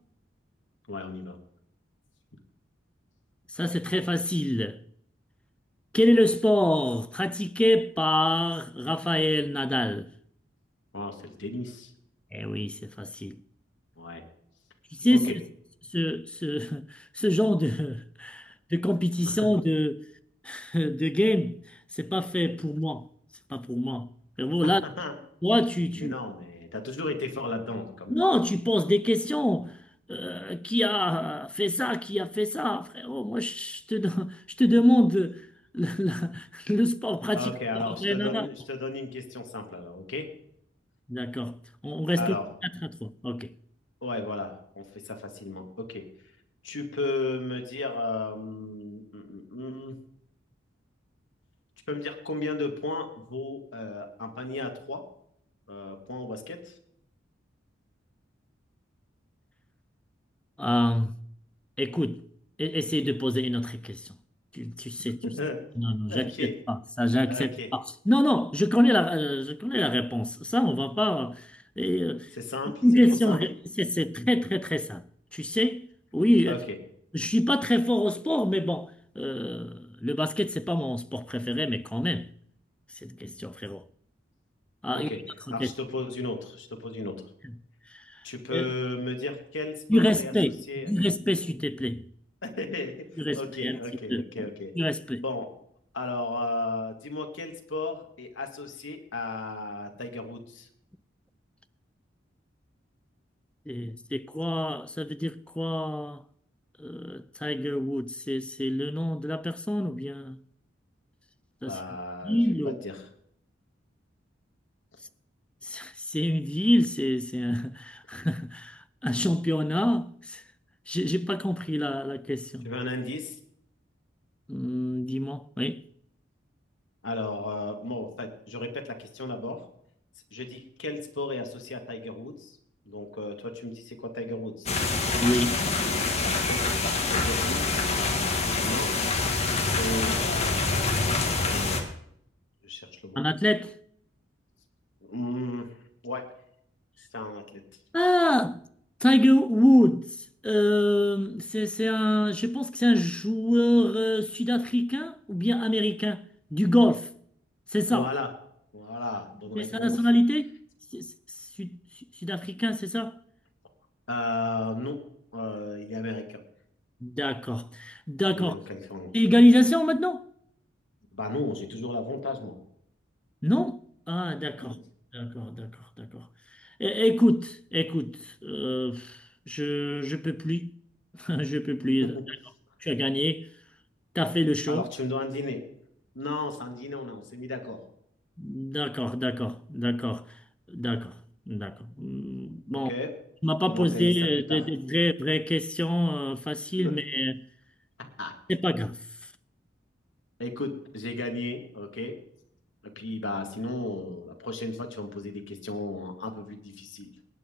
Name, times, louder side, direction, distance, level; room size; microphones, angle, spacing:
voice 1, 0.9-1.4 10.9-11.9 14.0-14.2 15.1-15.4 19.3-19.5 24.6-25.2 25.9-28.2 37.3-40.3 42.2-42.5 44.0-46.0 46.6-50.0 51.9-55.0 55.7-56.7 65.2-65.6 66.1-66.5 67.3-67.7 72.3-72.8 73.2-73.4 76.5-76.8 84.9-85.2 85.5-87.2 88.2-90.3 90.7-90.9 92.4-92.9 93.3-94.7 95.2-95.5 95.9-100.7 111.7-113.0 122.6-123.4 127.0-129.6 130.3-132.5 132.9-134.7 135.9-137.8 138.2-138.9 139.6-141.9 142.6-143.2 145.0-145.7 146.0-146.3 147.1-147.6 157.9-158.3 158.7-159.9 164.1-165.0 165.3-166.4 168.2-169.1 171.1-172.5 174.6-174.8 182.0-182.1 184.7-185.6 186.2-187.8 192.7-193.1 193.7-194.6 196.8-196.9 198.0-198.3 200.4-202.1 203.0-207.1, left 2 dB, 80° left, 2.0 m, -34 dB
voice 2, 3.6-4.8 5.9-10.1 12.3-13.4 15.0-15.3 15.9-16.8 17.2-18.4 18.7-20.0 20.4-21.6 22.0-23.0 23.5-24.1 24.4-24.8 25.4-26.1 28.1-29.8 30.1-35.4 35.7-37.6 38.0-38.5 41.1-41.6 41.8-42.4 42.8-43.5 60.6-61.2 61.8-62.2 62.6-64.0 64.5-65.2 65.8-71.5 71.8-72.3 72.8-75.0 75.3-75.9 76.1-76.6 77.1-78.9 79.2-82.3 83.0-83.8 84.8-85.1 85.6-85.7 88.5-88.7 89.9-90.6 90.9-92.0 93.2-93.8 94.1-94.2 94.8-95.2 103.7-106.2 106.8-110.4 111.6-111.8 112.2-112.8 115.6-118.8 119.0-120.4 120.9-122.7 124.5-125.8 135.2-135.6 143.2-143.7 147.9-148.6 149.0-150.1 150.4-156.2 156.5-157.1 157.7-158.1 159.5-160.5 160.9-161.1 161.6-161.8 162.2-163.2 167.0-168.5 169.1-170.2 173.4-173.8 174.1-174.8 175.1-175.7 176.0-176.2 176.8-178.1 178.4-179.2 179.5-180.8 181.2-182.4 182.8-183.4 184.2-184.8 188.4-190.2 190.7-191.1 191.5-192.9 193.4-197.3 198.5-199.0, left 1 dB, 5° left, 0.5 m, -26 dB
sound 1, 134.7-141.8, left 3 dB, 35° left, 2.1 m, -26 dB
19.0 x 8.8 x 3.8 m
head